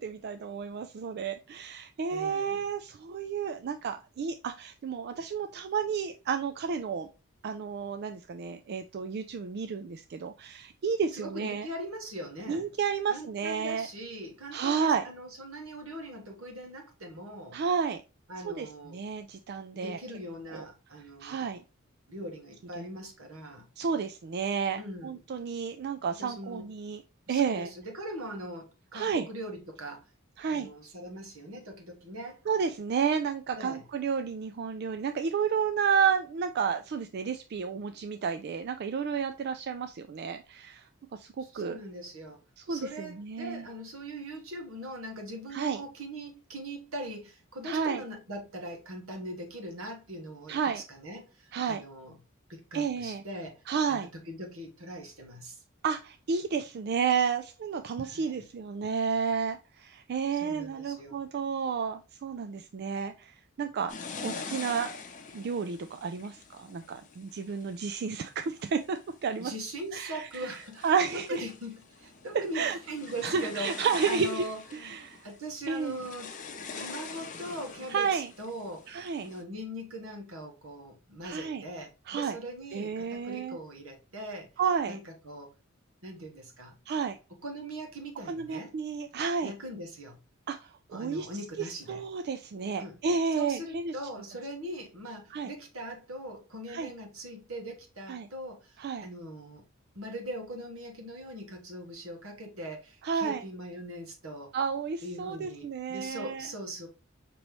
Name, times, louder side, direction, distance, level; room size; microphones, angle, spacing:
voice 1, 0.0-7.1 7.4-11.7 12.5-13.9 14.5-15.1 17.5-18.0 18.4-20.0 20.5-20.6 21.2-21.6 22.8-22.9 23.8-27.0 27.3-27.7 28.9-29.3 30.4-30.7 32.5-41.8 42.7-43.7 45.5-45.8 47.6-48.0 50.5-50.8 51.5-51.8 52.7-53.2 53.7-54.1 55.8-63.9 64.2-64.9 65.3-69.5 69.9-70.6 70.8-71.4 72.5-72.8 73.2-74.4 74.7-75.2 75.7-76.0 77.9-78.3 78.9-79.3 81.2-81.6 82.1-82.4 82.7-83.6 84.6-85.0 86.9-87.2 88.3-89.5 90.5-91.3 91.6-93.9 95.3-95.5 96.7-96.9 98.1-98.3 98.8-99.1 103.0-103.4 104.5-106.5, right 6 dB, 50° right, 0.3 m, -31 dB
voice 2, 2.1-2.6 11.1-12.7 13.1-17.6 18.3-19.0 19.7-21.5 22.1-23.6 24.7-25.2 26.1-26.7 27.3-30.1 30.5-32.4 33.5-33.9 41.4-42.4 42.7-52.2 52.5-53.6 53.9-55.6 58.0-58.5 60.3-61.2 69.4-74.9 75.2-76.3 76.7-78.9 79.2-84.5 84.9-85.5 86.0-86.7 87.3-88.7 89.4-90.2 90.9-92.0 92.8-92.9 93.4-99.6 99.9-104.5 105.0-106.9, equal, 80° right, 1.3 m, -41 dB
sound 1, 63.9-68.6 69.2-69.8 70.2-79.4, left 4 dB, 35° left, 0.7 m, -44 dB
5.2 x 3.0 x 3.0 m
head